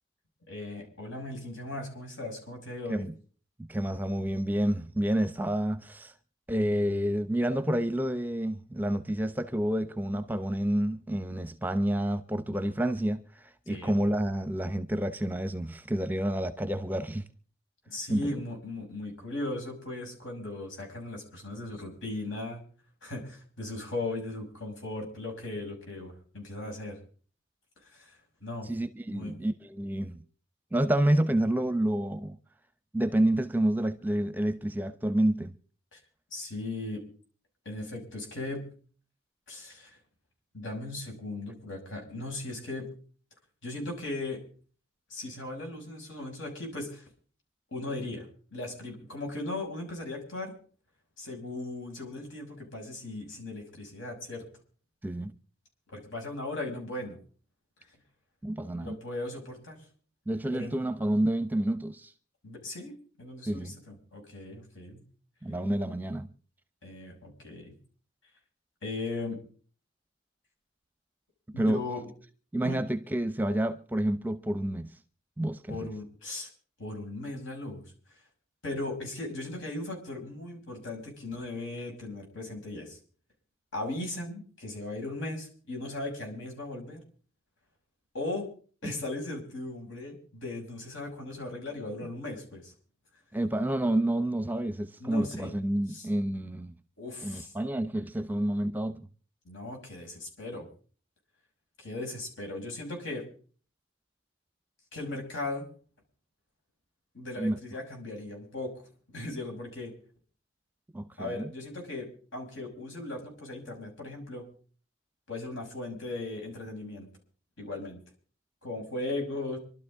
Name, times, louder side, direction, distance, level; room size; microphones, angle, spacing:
voice 1, 0.5-3.0 13.7-14.0 17.9-22.6 23.0-27.0 27.8-28.7 29.1-29.4 35.9-36.0 36.3-37.0 37.6-38.6 39.5-40.0 40.5-42.9 43.6-44.4 45.1-47.1 47.7-48.3 48.5-50.5 51.2-54.4 55.9-57.2 58.8-59.9 60.5-60.7 62.4-65.0 66.8-67.8 68.8-69.4 71.5-72.0 72.6-72.8 75.7-76.5 76.8-77.8 78.6-83.0 83.7-87.0 88.1-88.5 88.8-92.7 95.0-95.5 95.9-96.1 97.0-97.5 99.4-100.7 101.8-103.2 104.9-105.7 107.1-108.7 109.1-109.9 111.2-112.1 112.3-114.4 115.3-117.1 117.6-118.0 118.6-119.6, left 2 dB, 85° left, 5.8 m, -37 dB
voice 2, 3.6-6.1 6.5-17.3 18.1-18.3 28.6-30.2 30.7-32.4 32.9-35.5 55.0-55.3 58.4-59.0 60.3-62.1 63.5-63.7 65.4-66.3 71.6-71.8 72.5-74.9 75.4-75.9 93.3-96.7 97.2-99.1 107.4-107.6 110.9-111.5, right 1 dB, 10° right, 0.6 m, -29 dB
26.5 x 12.0 x 3.6 m
head